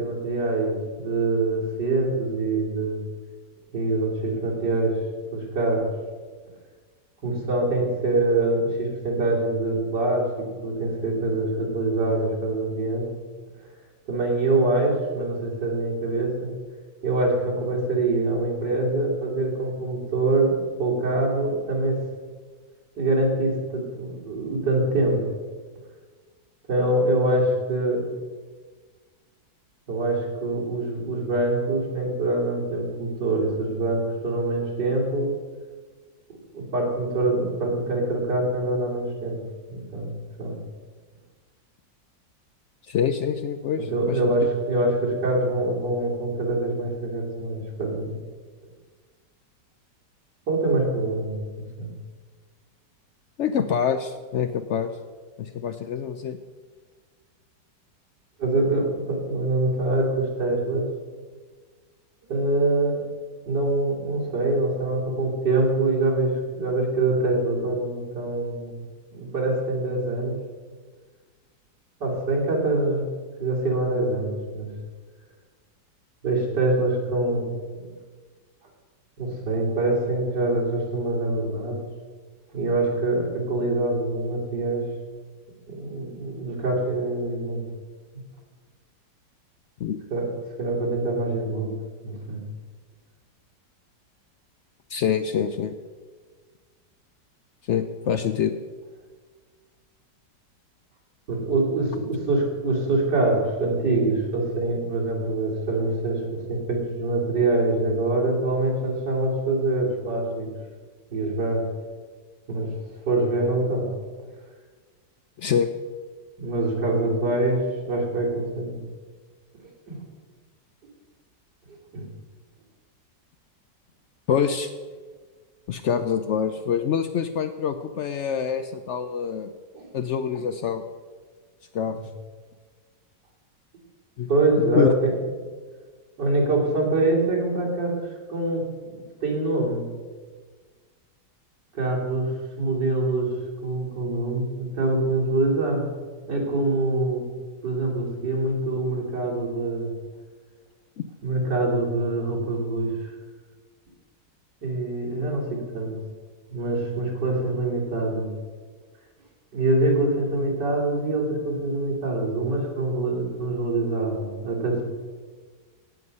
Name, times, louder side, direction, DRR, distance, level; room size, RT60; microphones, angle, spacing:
voice 1, 0.0-3.0 3.7-5.0 5.3-5.9 7.2-10.3 10.6-13.1 14.1-16.5 17.0-20.5 20.8-22.0 23.0-25.2 26.7-28.0 29.9-35.3 36.5-39.4 39.7-40.6 43.8-48.2 50.5-51.4 51.8-51.9 58.4-60.9 62.3-63.0 63.5-68.8 69.1-70.4 72.0-73.0 73.4-74.7 76.2-77.4 77.7-77.9 79.2-81.8 82.5-84.9 85.7-87.7 90.1-90.3 90.6-91.7 92.0-92.4 101.3-110.5 111.1-111.7 112.5-112.7 113.1-113.9 116.4-118.8 119.9-120.0 121.9-122.0 129.7-129.9 134.3-135.1 136.2-138.0 138.3-139.9 141.7-142.3 142.6-143.3 143.6-145.9 146.3-147.3 147.6-149.9 151.2-153.1 154.6-155.9 156.5-158.3 159.5-164.8, right 2 dB, 70° right, -3 dB, 3.7 m, -24 dB
voice 2, 42.9-44.3 53.4-54.9 55.4-56.4 89.8-90.0 94.9-95.7 97.6-98.5 115.4-115.7 124.3-124.7 125.7-129.5 129.9-130.8 131.7-132.0 134.2-134.3 134.6-134.9 151.0-151.1, left 8 dB, 85° left, 9 dB, 0.6 m, -25 dB
17.0 x 8.0 x 5.4 m, 1.5 s
omnidirectional pair, 1.9 m